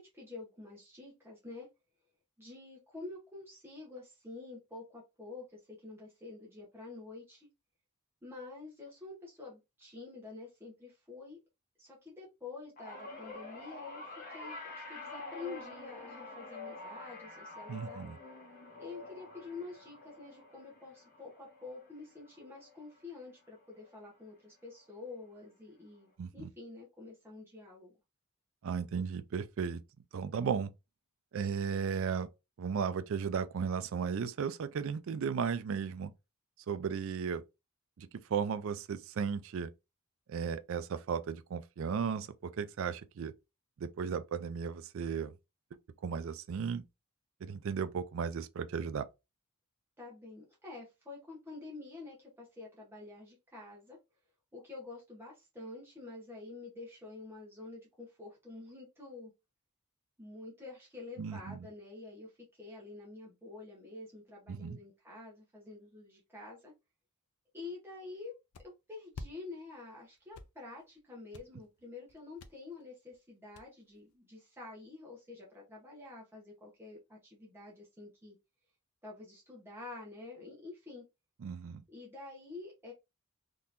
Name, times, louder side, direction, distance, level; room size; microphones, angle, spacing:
voice 1, 0.0-1.7 2.4-7.5 8.2-11.4 11.8-18.1 18.8-28.0 50.0-54.0 54.5-59.3 60.2-66.7 67.5-68.4 68.6-78.4 79.0-81.0 81.9-82.9, left 3 dB, 10° right, 1.0 m, -48 dB
sound 1, 12.8-23.2 23.5-24.0 25.1-25.2, left 3 dB, 40° left, 1.2 m, -48 dB
voice 2, 17.7-18.2 26.2-26.5 28.6-29.8 30.1-30.7 31.3-32.3 32.6-36.1 36.7-37.4 38.0-39.7 40.3-42.3 42.6-43.3 43.8-45.3 46.0-46.8 47.4-49.1 61.2-61.7 64.5-64.8 81.4-81.8, right 6 dB, 60° right, 0.4 m, -35 dB
sound 2, 68.5-68.7 69.1-69.3 69.7-69.9 70.2-71.0 71.3-71.6 72.1-72.5 72.8-72.9 73.1-73.2 73.5-74.1, left 3 dB, 85° left, 0.5 m, -46 dB
3.7 x 2.8 x 2.5 m
head